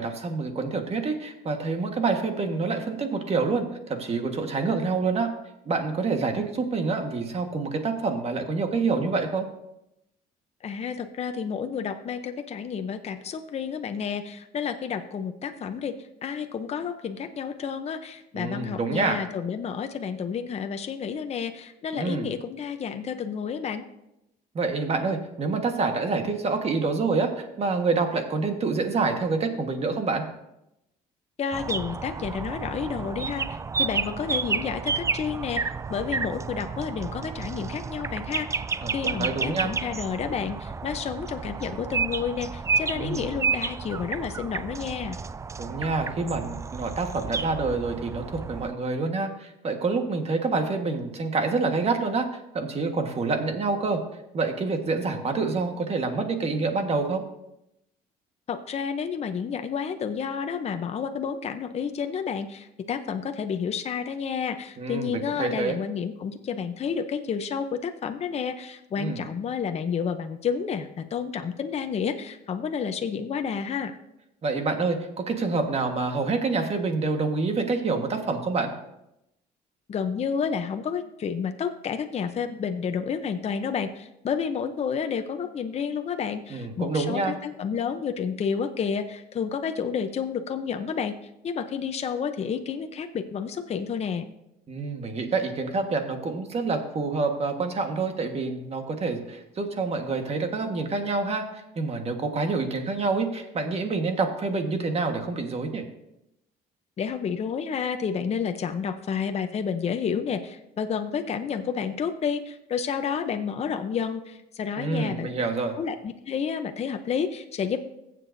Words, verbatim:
Đọc xong một cái cuốn tiểu thuyết ấy và thấy mỗi cái bài phê bình nó lại phân tích một kiểu luôn, thậm chí có chỗ trái ngược nhau luôn á. Bạn có thể giải thích giúp mình á, vì sao cùng một cái tác phẩm mà lại có nhiều cách hiểu như vậy không? À, thật ra thì mỗi người đọc mang theo cái trải nghiệm và cảm xúc riêng á bạn nè, nên là khi đọc cùng một tác phẩm thì ai cũng có góc nhìn khác nhau hết trơn á. Và văn Ừm, học đúng nha, nha. thường để mở cho bạn tự liên hệ và suy nghĩ thôi nè, nên là ý nghĩa Ừm, cũng đa dạng theo từng người á bạn. vậy bạn ơi, nếu mà tác giả đã giải thích rõ cái ý đó rồi á, mà người đọc lại có nên tự diễn giải theo cái cách của mình nữa không bạn? Cho dù là tác giả đã nói rõ ý đồ đi ha, thì bạn vẫn có thể diễn giải theo cách riêng nè, bởi vì mỗi người đọc á, đều có cái trải nghiệm khác nhau bạn ha. Ờ, Khi mà bạn nói một đúng tác phẩm nha. ra đời đó bạn, nó sống trong cảm nhận của từng người nè, cho nên ý nghĩa luôn đa chiều và rất là sinh động đó nha. Đúng nha, khi mà nó tác phẩm đã ra đời rồi thì nó thuộc về mọi người luôn ha. Vậy có lúc mình thấy các bài phê bình tranh cãi rất là gay gắt luôn á, thậm chí còn phủ lẫn lẫn nhau cơ. Vậy cái việc diễn giải quá tự do có thể làm mất đi cái ý nghĩa ban đầu không? Thật ra nếu như mà diễn giải quá tự do đó mà bỏ qua cái bối cảnh hoặc ý chính đó bạn, thì tác phẩm có thể bị hiểu sai đó nha. Tuy Ừm, nhiên mình cũng á, thấy đa dạng thế. quan điểm cũng giúp cho bạn thấy được cái chiều sâu của tác phẩm đó nè. Quan Ừm, trọng á, là bạn dựa vào bằng chứng nè và tôn trọng tính đa nghĩa, không có nên là suy diễn quá đà ha. vậy bạn ơi, có cái trường hợp nào mà hầu hết các nhà phê bình đều đồng ý về cách hiểu một tác phẩm không bạn? Gần như á, là không có cái chuyện mà tất cả các nhà phê bình đều đồng ý hoàn toàn đâu bạn, bởi vì mỗi người á, đều có góc nhìn riêng luôn á bạn. Ừm, Một cũng đúng số các nha. tác phẩm lớn như truyện Kiều á kìa, thường có cái chủ đề chung được công nhận á bạn, nhưng mà khi đi sâu á, thì ý kiến nó khác biệt vẫn xuất hiện thôi nè. Ừm, mình nghĩ các ý kiến khác biệt nó cũng rất là phù hợp và quan trọng thôi, tại vì nó có thể giúp cho mọi người thấy được các góc nhìn khác nhau ha. Nhưng mà nếu có quá nhiều ý kiến khác nhau ấy, bạn nghĩ mình nên đọc phê bình như thế nào để không bị rối nhỉ? Để không bị rối ha, thì bạn nên là chọn đọc vài bài phê bình dễ hiểu nè và gần với cảm nhận của bạn trước đi, rồi sau đó bạn mở rộng dần. Sau đó nha, Ừm, bạn mình hiểu rồi. lại mấy cái ý á mà thấy hợp lý sẽ giúp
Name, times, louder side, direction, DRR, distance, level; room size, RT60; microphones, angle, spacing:
voice 1, 0.0-5.3 5.6-9.5 18.3-19.2 21.9-22.3 24.5-30.2 38.8-39.7 42.9-43.3 45.6-52.3 52.5-54.0 54.3-57.2 64.8-65.8 69.0-69.2 74.4-78.7 86.5-87.3 94.7-101.4 101.7-105.8 114.8-115.8, right 4 dB, 40° right, 5 dB, 1.5 m, -27 dB
voice 2, 10.6-16.0 16.2-23.8 31.4-38.6 38.9-45.2 58.5-74.0 79.9-91.1 91.4-94.3 107.0-115.3 115.8-117.8, left 6 dB, 40° left, 7 dB, 0.8 m, -30 dB
sound 1, 31.5-48.7, right 5 dB, 20° right, 0.3 m, -31 dB
21.0 x 7.6 x 2.7 m, 0.86 s
cardioid pair, 110°, 17 cm